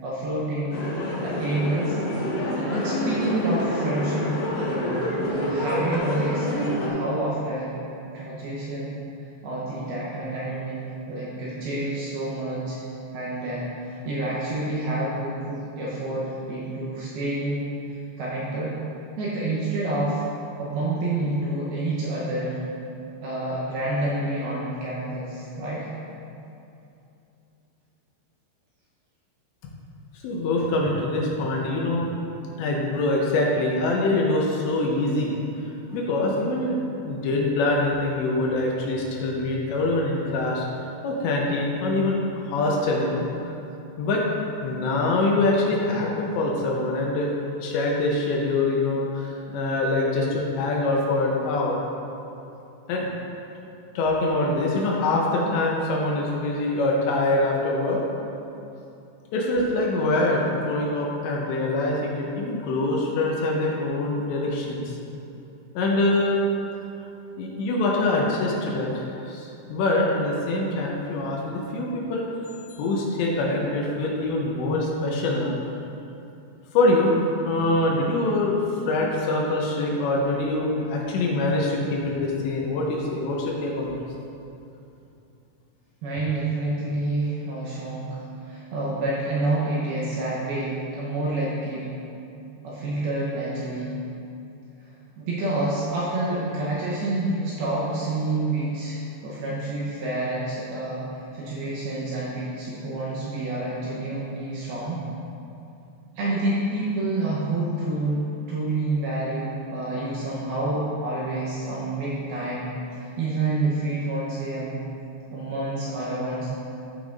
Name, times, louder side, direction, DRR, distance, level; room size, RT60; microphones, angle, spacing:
voice 1, 0.0-0.8 1.2-2.0 2.7-4.3 4.7-7.7 8.1-9.0 9.4-10.8 11.1-12.8 13.1-18.8 19.2-20.2 20.6-22.6 23.2-25.9 86.0-91.9 92.6-94.0 95.2-105.0 106.2-114.8 115.3-116.5, right 2 dB, 75° right, -7 dB, 2.4 m, -28 dB
sound 1, 0.7-6.9, equal, 65° left, 3.0 m, -27 dB
voice 2, 30.2-32.1 32.6-35.3 35.9-42.2 42.4-43.5 44.0-44.2 44.6-47.3 47.6-51.8 52.9-53.1 54.0-58.0 59.3-65.0 65.8-66.4 67.4-72.2 72.8-75.6 76.7-84.0, left 2 dB, 80° left, -2 dB, 2.9 m, -24 dB
14.5 x 5.4 x 2.6 m, 2.7 s
omnidirectional pair, 5.4 m